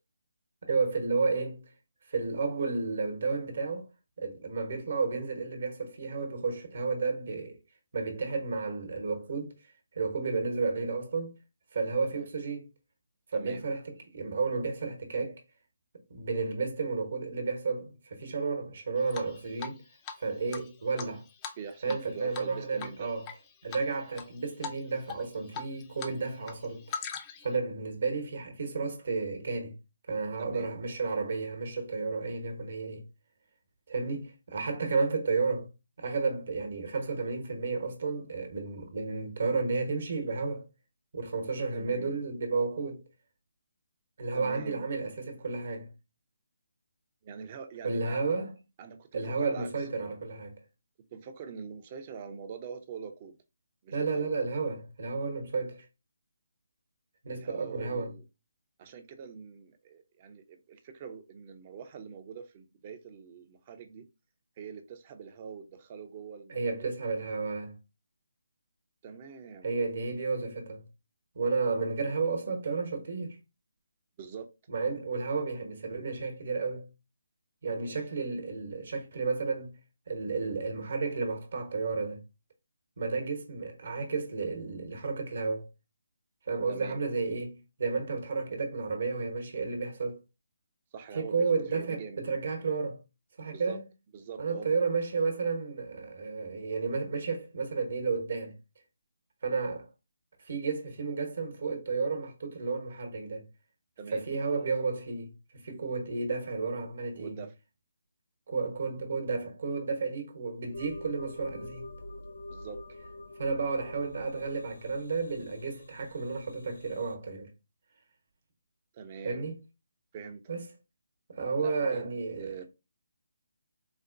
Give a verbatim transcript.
ايوه، في اللي هو ايه، في الاب وال- والداون بتاعه، لما بيطلع وبينزل ايه اللي بيحصل فيه؟ هوا بيخش، الهوا ده بي... ما بيتحد مع ال- الوقود. الوقود بيبقى نسبة قليلة اصلا، فالهوا فيه اكسجين. تمام. فبيحصل احتك... يعني اول ما بيحصل احتكاك بين البستم والوقود، إيه اللي بيحصل؟ ففي شرارة، الشرارة مع الاكسجين، فالايه ولع. بيحصل فاهم؟ فتلاقي انفجار مرة واحدة فالبستم ال- يتدفع. اه الرجعة بتاعت البستم دي اندفع اصلا، في قوة دفع حصلت. فانا بالنسبة لي في ح- في ثراست جامد، فانا هقدر تمام. همشي العربيه، همشي الطياره، ايا يكن هي ايه. فاهمني؟ حتى كمان في الطياره اغلب يعني خمسة وثمانين في المية اصلا من من الطياره ان هي تمشي بهواء، وال خمستاشر في المية تمام. دول بيبقى وقود. الهواء عندي تمام. العامل الاساسي في كل حاجه. يعني الهواء يعني انا والهواء انا كنت الهواء مفكر العكس. المسيطر على كل حاجه. كنت مفكر ان المسيطر على الموضوع دوت هو الوقود، مش لا لا لا الهواء. لا، الهواء الهواء هو اللي مسيطر، النسبه الهواء هو الاكبر هواء. ال... عشان كده ال... يعني الفكرة ان المروحة اللي موجودة في بداية المحرك دي هي اللي بتسحب الهواء وتدخله جوه هي المحرك. بتسحب الهواء، تمام. هي دي دي وظيفتها. وانا من غير هواء اصلا الطياره مش هتطير. بالظبط. مع ان والهواء بيح- بيسبب لي مشاكل كتير قوي. يعني شكل ال... ال... شكل مثلا ال... ال- المحرك اللي محطوط على الطيارة ده، ما ده جسم عاكس ل... لحركة الهواء. فاهم قصدي؟ تمام. عاملة زي ايه؟ زي ما انت بتحرك ايدك من العربية وهي ماشية، ايه اللي بيحصل؟ صح، في الهواء قوة بيخبط في ايدي دفع جامد. بترجعك لورا، صح كده؟ بالظبط بالظبط انا اه. الطيارة ماشية مثلا آه، يعني ما- ماشية في مثلا ايه لقدام. فانا في جسم، في مجسم فوق الطيارة محطوط اللي هو المحرك ده، تمام. ففي هواء بيخبط فيه، ففي قوة ايه دفع لورا عمالة هو تيجي. الدفع. قوة قوة قوة دفع قوة دفع دي قوة بتزيد كل ما السرعة تزيد. بالظبط. فأنا بقعد أحاول بقى أتغلب على الكلام ده بالأجهزة التحكم اللي أنا حاططها كتير أوي على الطيارة. تمام. فاهمني؟ فهمت. بس هو لا بجد. يعني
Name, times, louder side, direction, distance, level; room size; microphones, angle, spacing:
voice 1, 0.7-1.6 2.1-3.9 4.2-7.6 7.9-9.5 9.9-11.3 11.7-12.7 13.3-15.4 16.1-19.8 20.2-21.2 21.8-23.3 23.6-27.0 27.4-29.7 30.1-33.0 33.9-35.7 36.0-40.7 41.1-43.0 44.2-45.9 47.8-48.5 49.1-50.5 53.9-55.8 57.2-58.1 66.5-67.8 69.6-70.8 71.3-73.4 74.7-76.9 77.6-79.8 80.1-82.2 83.0-85.7 86.5-90.2 91.1-93.0 93.4-93.8 94.4-98.5 99.4-99.9 100.4-103.5 104.1-107.4 108.5-111.9 113.4-117.5 119.2-119.6 120.5-120.6 121.3-122.5, right 4 dB, 55° right, 1.0 m, -32 dB
voice 2, 13.3-13.6 21.6-23.1 28.1-28.2 30.4-30.7 41.7-42.1 44.3-44.8 47.2-48.2 48.8-49.7 51.1-53.4 53.8-54.3 57.3-58.2 58.8-64.0 64.6-66.9 69.0-69.7 74.2-74.5 86.7-87.0 90.9-91.5 91.7-92.2 93.5-93.8 94.1-94.7 104.0-104.3 107.2-107.5 112.5-112.8 118.9-119.5 120.1-120.5 121.6-122.6, right 6 dB, 35° right, 0.5 m, -44 dB
Drip, 19.1-19.8 20.1-20.2 20.5-22.1 22.3-22.5 22.8-23.3 23.7-24.3 24.6-24.8 25.1-26.1 26.4-27.5, left 6 dB, 20° left, 0.5 m, -40 dB
sound 1, 110.7-117.1, left 1 dB, 80° left, 0.4 m, -46 dB
4.1 x 2.1 x 2.5 m
figure-of-eight pair, 150°, 0 cm